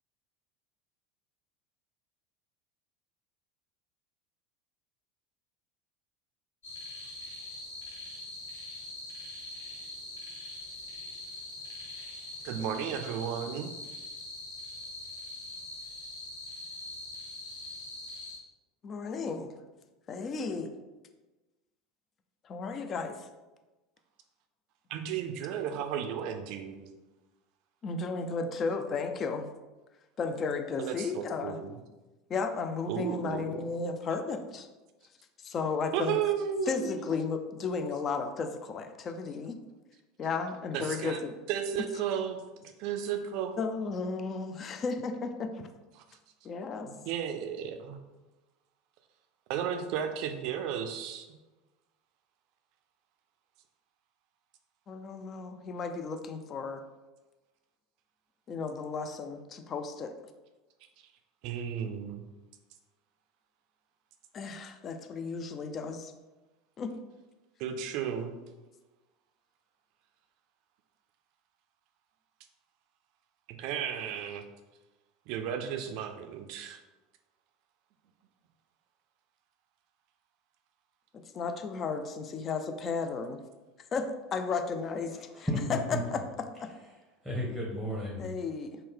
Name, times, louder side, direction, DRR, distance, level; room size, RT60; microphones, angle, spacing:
sound 1, 6.6-18.4, left 2 dB, 70° left, 1.0 m, -43 dB
voice 1, 12.4-13.7 24.9-26.9 30.8-31.8 32.9-33.7 35.9-37.1 40.7-41.2 41.5-43.5 46.0-46.2 46.8-48.0 49.5-51.3 61.4-62.2 67.6-68.3 73.5-74.4 75.3-76.8, right 8 dB, 55° right, 6 dB, 0.4 m, -34 dB
voice 2, 18.8-19.5 20.1-20.7 22.4-23.2 27.8-29.5 30.2-31.6 32.3-34.7 35.4-36.2 36.7-39.6 40.2-41.4 43.6-45.7 46.4-46.9 54.9-56.8 58.5-60.1 64.3-66.1 66.8-66.9 81.3-83.4 83.9-85.5 86.1-86.2 86.6-86.7 88.2-88.8, left 4 dB, 35° left, 6 dB, 0.4 m, -34 dB
voice 3, 85.1-86.2 87.2-88.2, equal, ahead, -3 dB, 0.8 m, -33 dB
3.7 x 2.2 x 3.7 m, 1.1 s
figure-of-eight pair, 75°, 0 cm